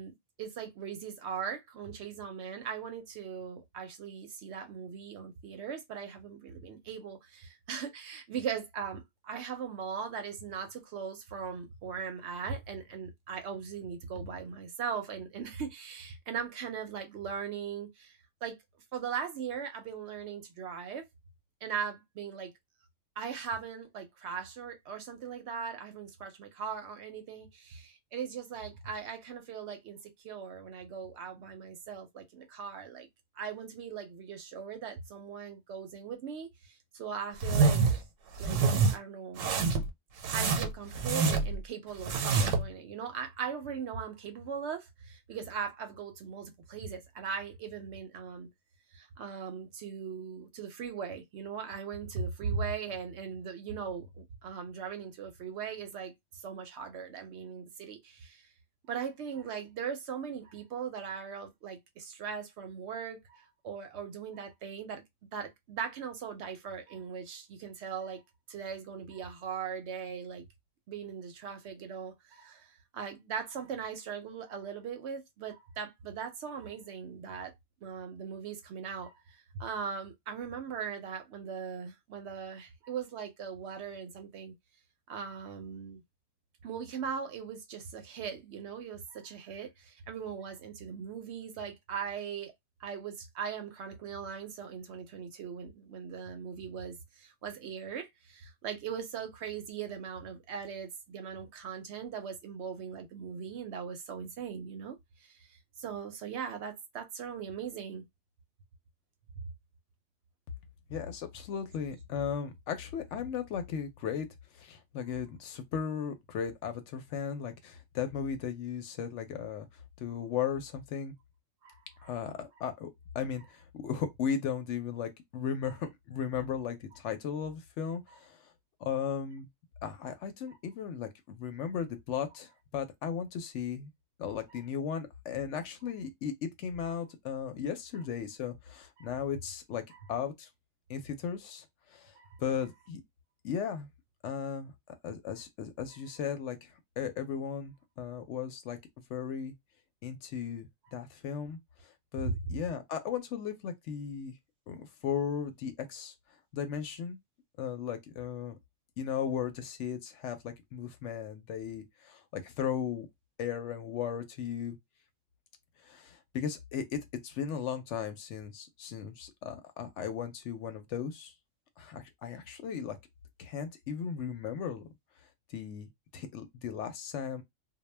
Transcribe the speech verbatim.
It's like Raisy's Arc on Chainsaw Man. I wanted to actually see that movie on theaters, but I haven't really been able because um, I have a mall that is not too close from where I'm at, and, and I obviously need to go by myself, and, and, and I'm kind of like learning, like for the last year, I've been learning to drive, and I've been like, I haven't like crashed or, or something like that. I haven't scratched my car or anything. It is just like, I, I kind of feel like insecure when I go out by myself, like in the car. Like I want to be like reassured that someone goes in with me. So I feel like, like I don't know, I feel comfortable and capable of doing it. You know, I, I already know I'm capable of because I've, I've go to multiple places, and I even been um um to to the freeway. You know, I went to the freeway, and and the, you know um driving into a freeway is like so much harder than being in the city. But I think like there are so many people that are like stressed from work or or doing that thing that that that can also differ, in which you can tell like today is going to be a hard day, like being in the traffic, you know. Like that's something I struggle a little bit with, but that but that's so amazing that um the movie is coming out. um I remember that when the when the it was like a water and something um movie came out, it was just a hit, you know. It was such a hit. Everyone was into the movies. Like I I was I am chronically online, so in twenty twenty-two when when the movie was was aired, like it was so crazy, the amount of edits, the amount of content that was involving like the movie, and that was so insane, you know. So so yeah, that's that's certainly amazing. Yes, absolutely. Um, actually, I'm not like a great, like a super great Avatar fan. Like that movie that you said, like uh, the war or something. Uh, I, I mean, we don't even like remember remember like the title of the film. Um, I I don't even like remember the plot, but I want to see uh, like the new one. And actually, it, it came out uh yesterday, so now it's like out in theaters. But y- yeah, uh, as as as as you said, like e- everyone uh was like very into that film. But yeah, I, I want to live like the uh, for the X dimension, uh, like uh, you know, where the seeds have like movement. They like throw air and water to you, because it, it it's been a long time since since uh, I I went to one of those. I, I actually like can't even remember the the, the last time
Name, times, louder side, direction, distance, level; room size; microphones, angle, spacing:
voice 1, 0.0-18.6 18.9-21.0 21.6-22.5 23.2-33.1 33.4-37.8 38.4-39.5 40.3-48.5 48.9-58.5 58.9-65.0 65.3-68.2 68.5-70.4 70.9-77.5 77.8-84.5 85.1-86.0 86.6-92.5 92.8-108.0 121.6-122.1 130.5-130.6 134.5-134.6 139.0-139.1 139.9-140.0 142.1-142.4 152.2-152.3, right 6 dB, 65° right, 0.8 m, -39 dB
sound 1, 37.4-38.0 38.4-38.9 39.4-39.9 40.2-41.6 42.0-42.7, right 4 dB, 85° right, 1.0 m, -26 dB
voice 2, 110.9-114.3 114.5-119.7 120.0-121.1 122.0-128.5 128.8-129.5 129.8-133.9 134.2-139.8 140.1-140.5 140.9-142.1 142.4-143.0 143.4-143.9 144.2-144.7 145.0-148.8 149.1-149.5 150.0-154.3 154.7-156.1 156.5-157.2 157.6-158.6 159.0-163.1 163.4-164.8 165.8-171.3 171.8-173.0 173.4-174.9 175.5-177.4, left 7 dB, 70° left, 0.8 m, -36 dB
2.1 x 2.1 x 3.1 m
omnidirectional pair, 1.3 m